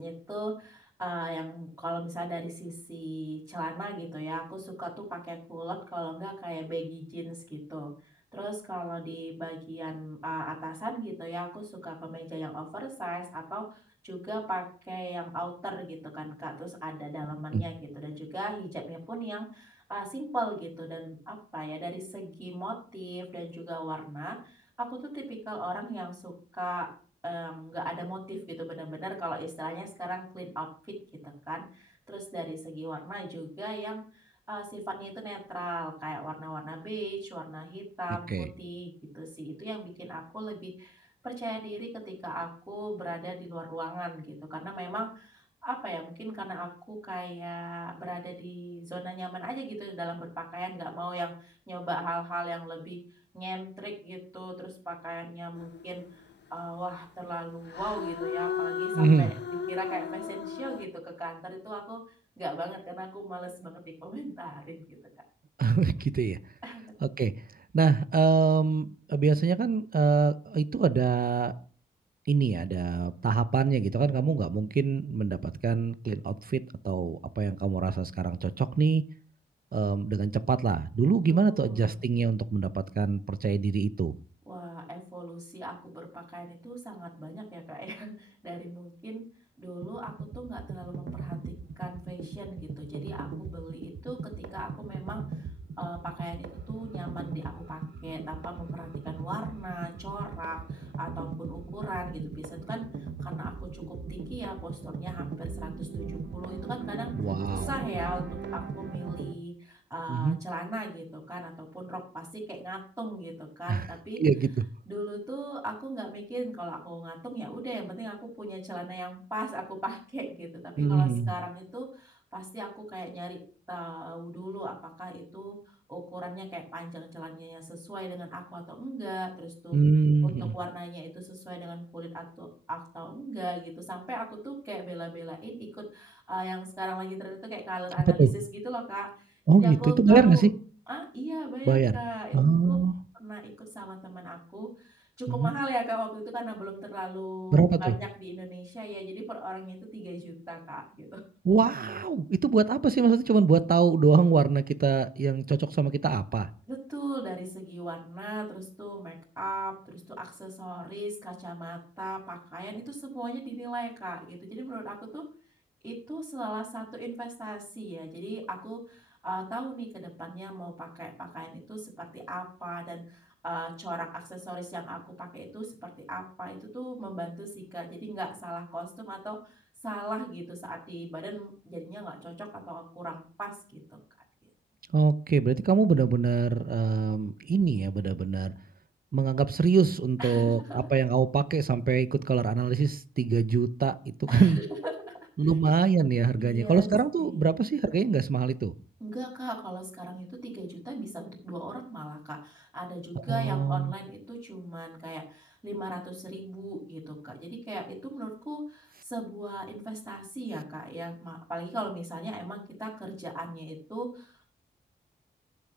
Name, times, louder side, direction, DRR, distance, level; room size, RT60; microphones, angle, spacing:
voice 1, 0.0-26.9 27.2-30.7 31.2-59.3 59.7-64.8 66.6-66.9 81.3-82.0 84.5-89.2 89.6-91.5 91.8-107.1 107.5-114.2 114.9-120.5 120.9-123.4 123.7-129.8 130.2-140.5 140.9-142.4 142.6-142.8 143.2-151.2 156.7-165.3 165.8-184.0 190.2-190.8 194.3-194.9 195.4-195.6 196.4-196.9 197.1-197.5 199.0-214.4, right 1 dB, 15° right, -4 dB, 6.4 m, -38 dB
sound 1, 55.6-56.2 57.7-60.9, left 8 dB, 70° left, 1.2 m, -35 dB
voice 2, 58.9-59.3 65.6-66.4 67.0-67.3 67.7-71.5 72.3-79.0 79.7-84.1 107.1-107.7 110.1-110.4 113.7-113.9 114.2-114.7 120.8-121.3 129.7-130.5 138.1-138.3 139.5-140.5 141.7-141.9 142.3-142.9 145.3-145.5 147.5-147.9 151.4-156.5 184.9-188.5 189.1-194.6 195.4-198.7 203.2-203.9, right 5 dB, 50° right, 15 dB, 0.8 m, -24 dB
sound 2, 89.8-109.3, right 5 dB, 70° right, 1.3 m, -39 dB
10.5 x 8.6 x 6.2 m, 0.41 s
cardioid pair, 50°, 19 cm